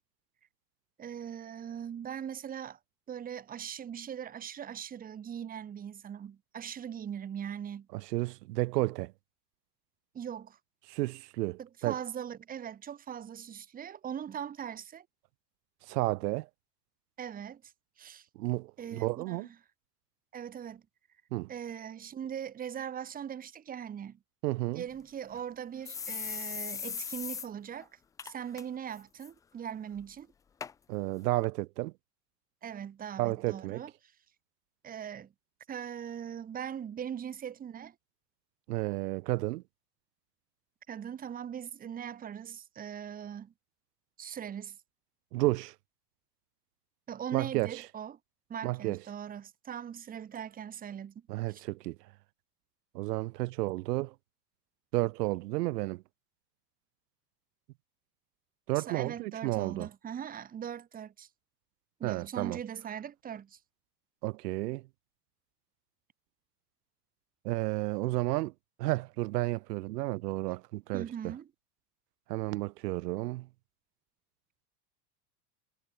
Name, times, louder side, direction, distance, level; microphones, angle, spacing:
voice 1, 1.0-2.8 3.1-7.9 10.1-10.6 11.6-15.0 17.2-18.3 18.8-19.5 20.3-20.8 21.5-24.2 24.7-30.3 32.6-34.1 34.8-35.3 35.7-37.9 40.9-43.5 44.2-44.8 47.1-48.2 48.5-51.2 51.5-51.6 58.7-61.3 62.0-63.6 70.9-71.5, right 9 dB, 20° right, 1.7 m, -40 dB
voice 2, 7.9-9.1 10.9-12.0 15.9-16.5 18.4-19.5 21.3-21.5 24.4-24.8 30.9-31.9 33.2-33.8 38.7-39.6 45.3-45.7 47.3-47.8 48.6-49.0 51.3-52.0 52.9-54.1 54.9-56.0 58.7-59.9 62.0-62.6 64.2-64.8 67.4-68.5 68.8-71.0 72.3-73.5, right 19 dB, 85° right, 1.9 m, -32 dB
sound 1, 24.9-25.0 25.3-25.4 25.8-27.5 27.8-27.9 28.2-28.6 29.0-29.3 30.0-30.1 30.6-30.7 31.4-31.5, left 6 dB, 10° left, 0.3 m, -38 dB
supercardioid pair, 160°, 47 cm